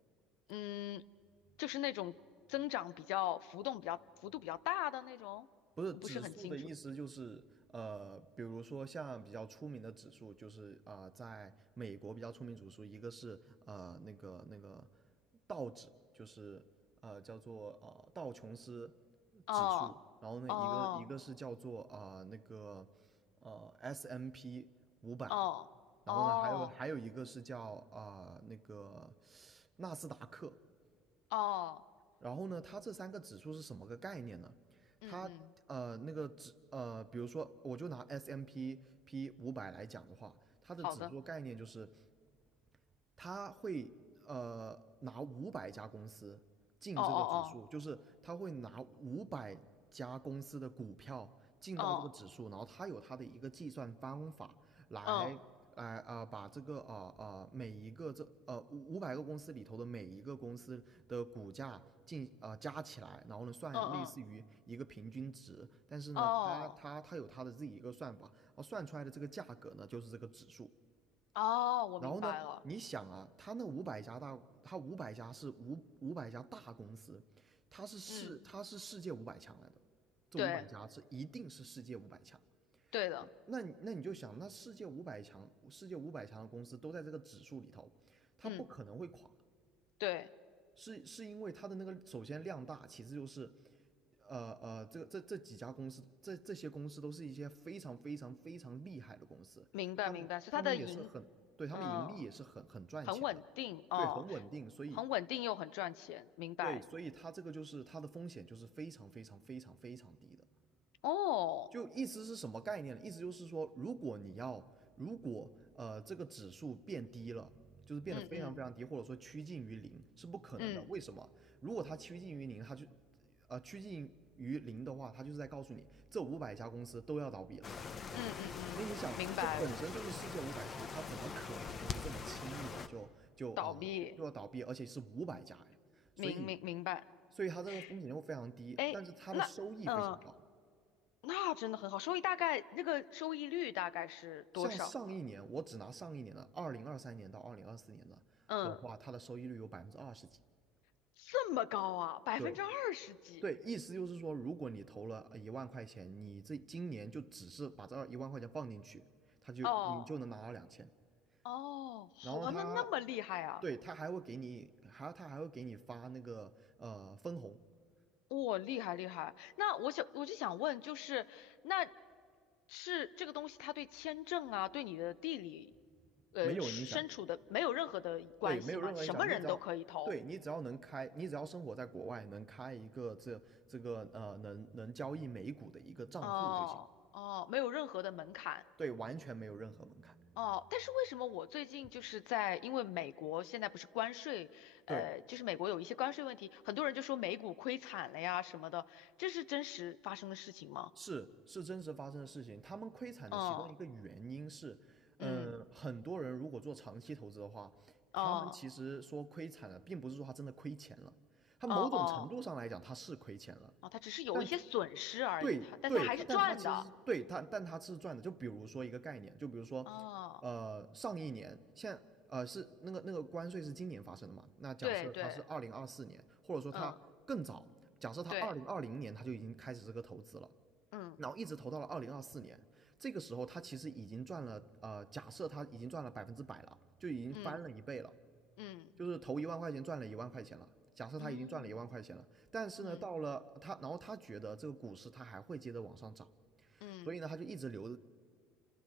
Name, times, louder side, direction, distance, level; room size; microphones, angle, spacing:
voice 1, 0.5-1.0 1.6-2.1 2.5-5.5 6.0-6.6 19.5-19.9 20.5-21.1 25.3-25.6 26.1-26.7 31.3-31.8 35.0-35.4 40.8-41.1 47.0-47.5 51.8-52.1 55.0-55.3 63.7-64.1 66.2-66.7 71.3-72.6 78.1-78.3 80.4-80.6 82.9-83.3 88.4-88.6 90.0-90.3 99.7-101.1 101.7-102.1 103.1-104.2 104.9-106.8 111.0-111.7 118.1-118.6 120.6-120.8 128.1-128.8 129.2-129.7 133.6-134.2 136.2-137.0 137.8-137.9 138.8-139.0 139.3-139.5 139.9-140.2 141.2-144.9 148.5-148.8 151.2-153.4 159.6-160.1 161.4-163.6 168.3-171.9 172.7-175.7 176.3-180.1 186.2-186.9 187.1-188.6 190.4-200.9 203.3-203.7 205.2-205.5 208.1-208.6 211.7-212.2 213.9-215.5 215.9-216.8 219.9-220.4 224.8-225.4 226.7-226.9 228.3-228.5 230.9-231.2 237.3-237.6 238.6-238.9 241.2-241.7 242.8-243.0 246.8-247.1, left 15 dB, 80° left, 0.6 m, -38 dB
voice 2, 5.8-7.5 7.7-14.9 15.5-16.6 17.0-18.9 19.3-19.9 20.2-22.9 23.4-24.7 25.0-25.3 26.1-30.6 32.2-35.3 35.7-42.0 43.2-46.4 46.8-49.7 49.9-55.4 55.8-70.7 72.0-72.4 72.6-79.7 80.3-82.4 83.5-89.3 90.8-93.5 94.2-99.7 100.1-100.3 100.5-101.2 101.6-103.2 104.0-105.0 106.6-110.4 111.7-114.7 115.0-123.0 123.5-124.1 124.4-127.7 128.7-133.9 134.2-136.5 137.4-140.3 144.5-148.2 148.6-150.3 152.4-152.6 153.4-159.0 159.4-160.9 162.2-162.9 163.6-167.6 176.4-177.0 178.4-179.6 180.1-186.8 188.8-190.4 194.9-195.1 201.0-211.1 211.4-213.7 214.3-214.5 215.4-220.0 220.4-227.0 227.3-227.7 228.0-230.5 231.2-238.1 239.0-240.7 241.0-246.3 246.7-248.0, right 5 dB, 25° right, 0.8 m, -45 dB
sound 1, 127.6-132.9, left 5 dB, 35° left, 1.2 m, -44 dB
30.0 x 27.0 x 4.8 m
supercardioid pair, 105°, 0 cm